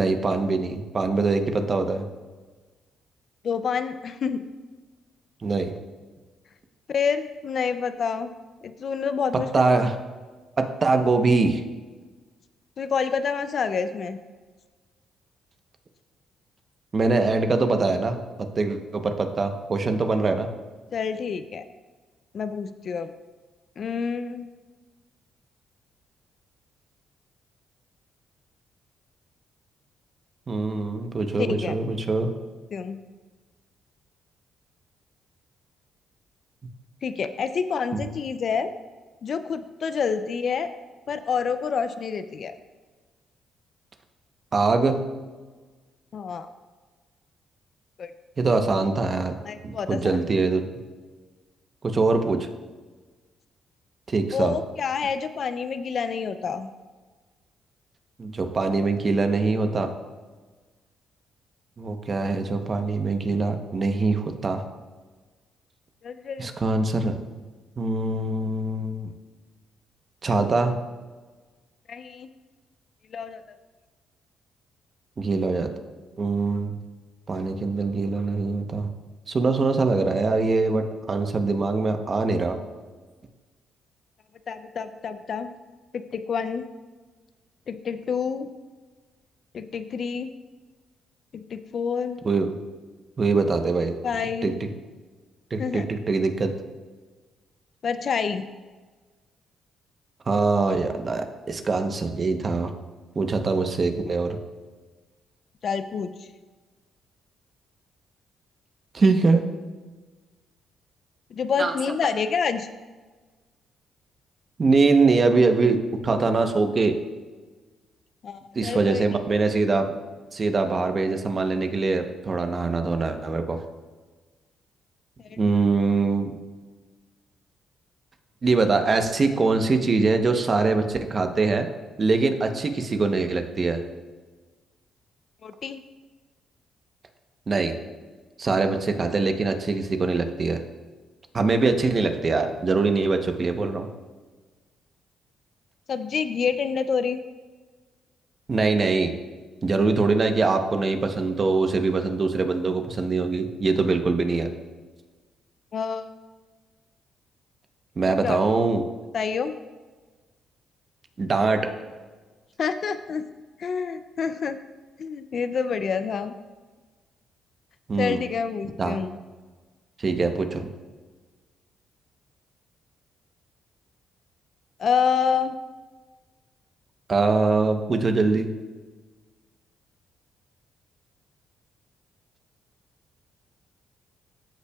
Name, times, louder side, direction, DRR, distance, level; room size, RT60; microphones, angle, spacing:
voice 1, 0.0-2.1 5.4-5.7 9.5-10.0 10.6-11.6 16.9-18.2 18.6-20.5 30.5-32.3 37.9-38.0 44.5-45.0 48.4-49.3 49.6-50.6 51.8-52.5 54.1-54.6 58.2-59.9 61.8-64.6 66.4-67.2 67.8-69.1 70.2-70.8 75.2-75.7 76.2-76.8 77.3-78.9 79.3-82.6 92.2-92.5 93.2-93.9 94.4-94.5 95.5-96.5 100.3-102.7 103.2-104.4 108.9-109.4 111.6-111.7 114.6-116.9 118.5-119.9 120.3-123.6 125.4-126.3 128.4-131.7 132.0-133.8 137.5-137.7 138.4-140.6 141.3-143.9 148.5-149.1 149.6-154.5 158.0-158.8 161.2-161.7 167.9-168.2 168.8-169.0 170.0-170.7 177.1-178.5, right 3 dB, 40° right, 6 dB, 0.8 m, -23 dB
voice 2, 3.4-4.4 6.9-8.3 8.6-9.6 12.8-14.2 20.9-21.6 22.3-23.1 23.8-24.5 31.4-31.7 32.7-33.0 37.0-38.7 39.2-40.7 41.1-42.5 46.1-46.5 48.0-48.1 49.4-50.2 54.3-56.7 66.0-66.5 71.9-72.3 73.1-73.4 84.5-85.5 86.1-86.7 87.7-88.5 89.5-90.3 91.3-92.2 94.0-94.6 95.6-95.8 97.8-98.5 105.6-106.3 111.3-112.7 118.2-119.0 125.2-125.4 135.4-135.8 145.9-147.2 155.7-156.1 158.1-158.6 159.1-159.5 162.6-163.3 163.6-164.6 165.0-166.3 168.0-169.2 174.8-175.5, left 6 dB, 55° left, 11 dB, 0.4 m, -28 dB
14.5 x 5.6 x 2.3 m, 1.3 s
cardioid pair, 90°, 0 cm